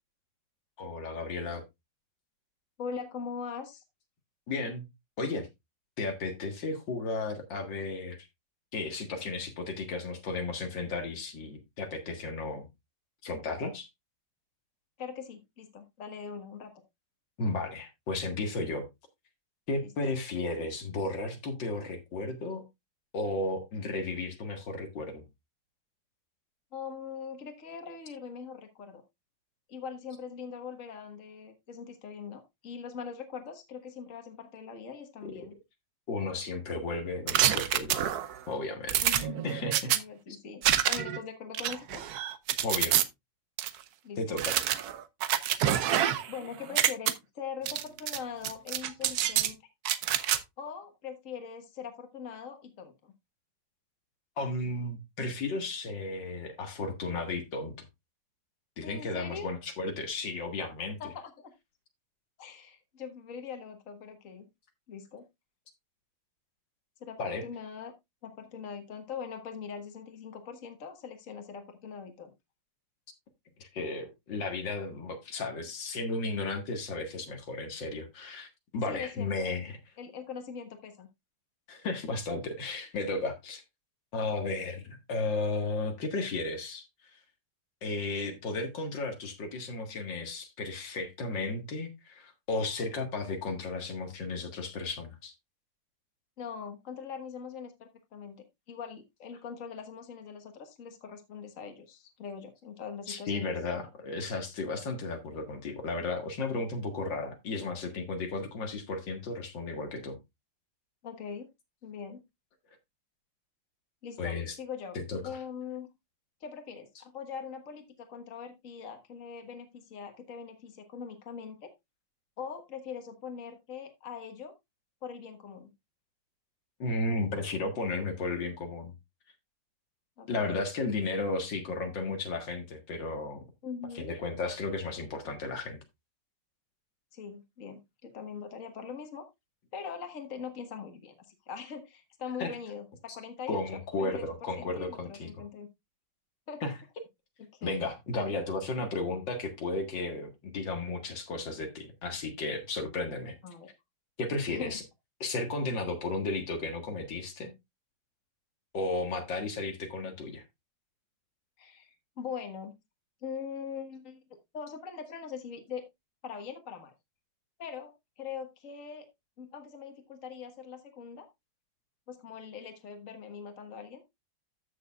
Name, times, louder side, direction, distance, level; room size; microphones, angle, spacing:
voice 1, 0.8-1.6 4.5-4.9 5.2-5.5 6.0-8.2 8.7-12.7 13.2-13.9 17.4-18.9 19.7-22.6 23.1-25.2 35.2-35.4 36.1-38.1 38.5-39.9 42.6-43.0 44.2-44.6 54.4-57.9 58.8-61.0 67.2-67.5 73.6-78.5 78.7-79.8 81.7-83.6 84.1-86.8 87.8-95.3 103.1-110.2 114.2-114.6 114.9-115.2 126.8-128.9 130.3-133.4 133.9-135.8 142.4-142.5 143.5-145.4 146.6-146.7 147.6-153.3 154.2-154.8 155.2-157.5 158.7-160.4, left 3 dB, 80° left, 2.4 m, -34 dB
voice 2, 2.8-3.8 15.0-16.7 19.8-19.9 26.7-29.0 29.7-35.5 39.0-39.5 39.9-42.0 44.0-44.4 46.3-49.6 50.6-53.1 58.8-59.5 61.0-61.5 62.4-64.5 64.9-65.2 67.0-67.9 68.2-72.3 78.9-79.5 80.0-81.1 96.4-103.4 111.0-111.5 111.8-112.2 114.0-115.0 115.2-115.9 116.4-121.7 122.4-124.5 125.0-125.7 130.2-130.6 133.6-134.1 137.1-139.3 139.7-141.1 141.5-142.9 143.1-143.6 144.0-145.7 146.5-146.6 147.6-147.7 148.1-148.3 153.4-153.7 154.5-154.8 161.6-162.7 163.2-164.2 164.5-165.9 166.2-166.9 167.6-169.1 169.4-171.3 172.1-174.0, left 6 dB, 45° left, 1.7 m, -42 dB
sound 1, 37.3-38.4 38.9-40.0 40.6-41.2 41.5-43.0 43.6-43.7 44.4-46.4 46.6-47.1 47.7-48.2 48.4-49.5 49.8-50.4, right 10 dB, 65° right, 1.1 m, -27 dB
14.0 x 6.7 x 2.3 m
omnidirectional pair, 2.0 m